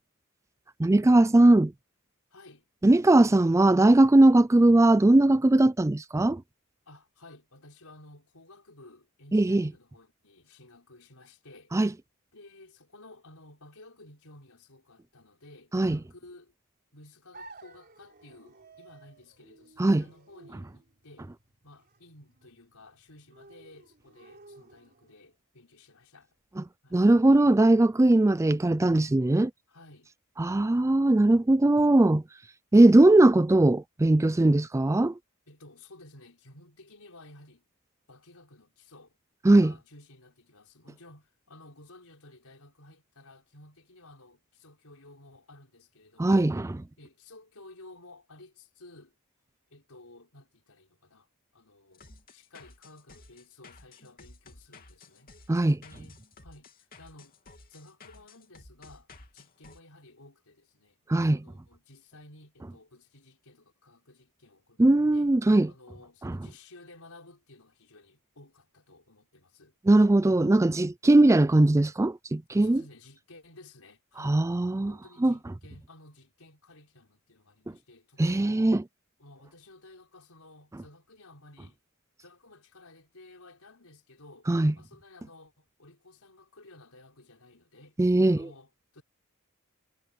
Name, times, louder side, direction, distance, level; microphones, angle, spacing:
voice 1, 0.8-1.7 2.8-6.4 9.3-9.7 11.7-11.9 15.7-16.0 19.8-20.0 26.6-26.7 26.9-29.5 30.4-32.2 32.7-35.1 39.4-39.7 46.2-46.8 55.5-55.8 61.1-61.4 64.8-65.7 66.2-66.4 69.9-72.8 74.2-74.9 75.2-75.3 78.2-78.8 84.5-84.7 88.0-88.4, right 2 dB, 15° right, 0.4 m, -20 dB
voice 2, 2.3-2.6 6.9-11.7 12.3-16.5 16.9-21.3 21.6-26.3 26.8-27.1 29.7-30.1 35.5-37.7 38.1-39.2 39.5-46.5 47.0-49.1 49.7-51.3 51.5-52.0 52.3-55.4 55.8-57.4 57.7-61.0 61.3-65.3 65.7-69.7 70.4-70.7 72.6-74.4 74.9-78.7 79.2-81.8 82.2-89.0, left 2 dB, 75° left, 5.5 m, -54 dB
sound 1, 17.3-25.3, right 3 dB, 45° right, 4.1 m, -54 dB
sound 2, 51.9-59.8, left 3 dB, 40° left, 2.9 m, -53 dB
head